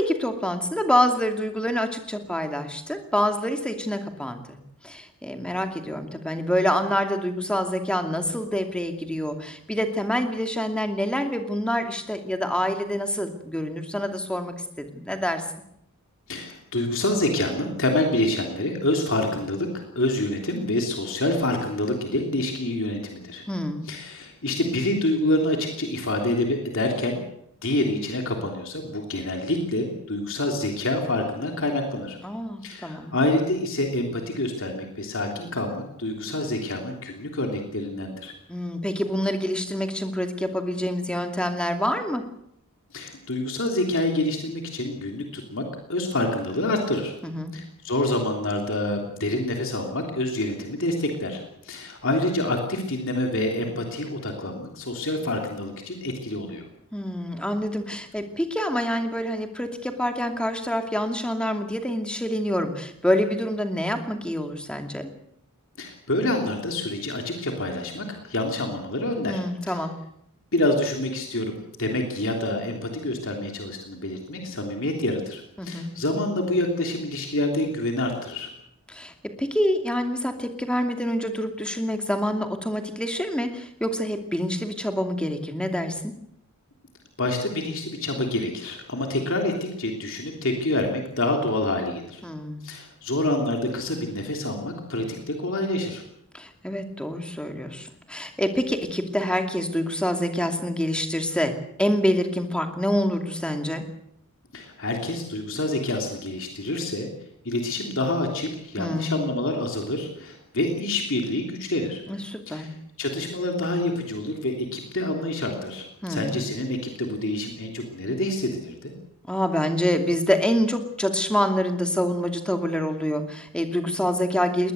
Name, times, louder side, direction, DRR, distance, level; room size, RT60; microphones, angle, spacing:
voice 1, 0.0-4.6 4.8-15.4 23.5-23.9 32.2-33.1 38.5-42.2 47.2-47.5 56.9-65.1 69.2-69.9 75.6-75.9 78.9-79.1 79.4-86.1 92.2-92.6 96.3-101.5 101.8-103.8 108.8-109.2 112.1-112.7 116.0-116.4 119.3-124.7, equal, 5° left, 5 dB, 2.5 m, -26 dB
voice 2, 16.3-23.4 23.9-27.2 27.6-32.2 32.6-38.3 42.9-45.6 45.9-47.1 47.5-56.7 65.8-69.7 70.5-78.5 87.2-92.2 92.6-96.0 104.5-107.1 107.4-112.0 112.5-118.9, left 1 dB, 60° left, 2 dB, 3.3 m, -27 dB
21.0 x 19.5 x 8.0 m, 0.76 s
head